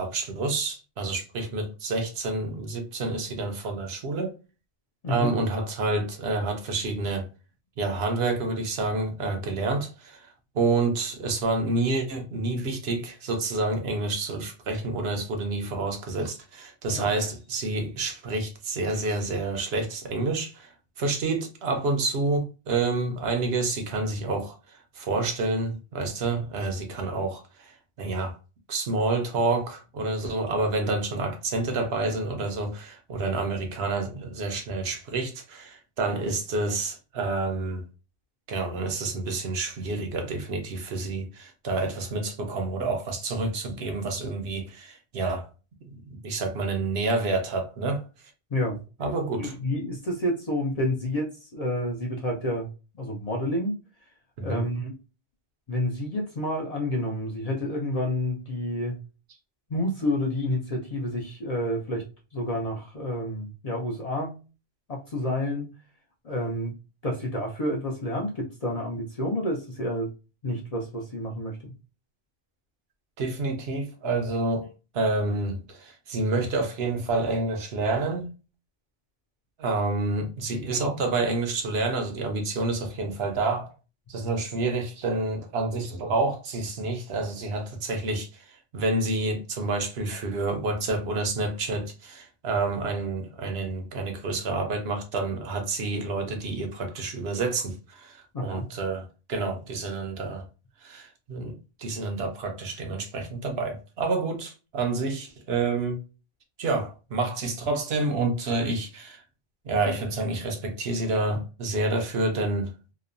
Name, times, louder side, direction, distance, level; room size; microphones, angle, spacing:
voice 1, 0.0-4.3 5.1-7.3 7.8-28.4 28.7-37.8 38.5-45.5 45.9-48.1 49.0-49.5 54.4-54.6 73.2-74.7 74.9-78.3 79.6-83.7 84.1-100.4 100.8-106.0 106.6-109.2 109.6-112.7, right 3 dB, 70° right, 0.9 m, -28 dB
voice 2, 49.4-52.7 53.0-53.7 54.4-54.9 55.7-59.0 59.7-62.1 62.3-64.3 64.9-65.7 66.2-66.7 67.0-70.1 70.4-71.7 98.3-98.6, left 1 dB, 45° left, 0.5 m, -29 dB
2.9 x 2.0 x 2.4 m
omnidirectional pair, 1.1 m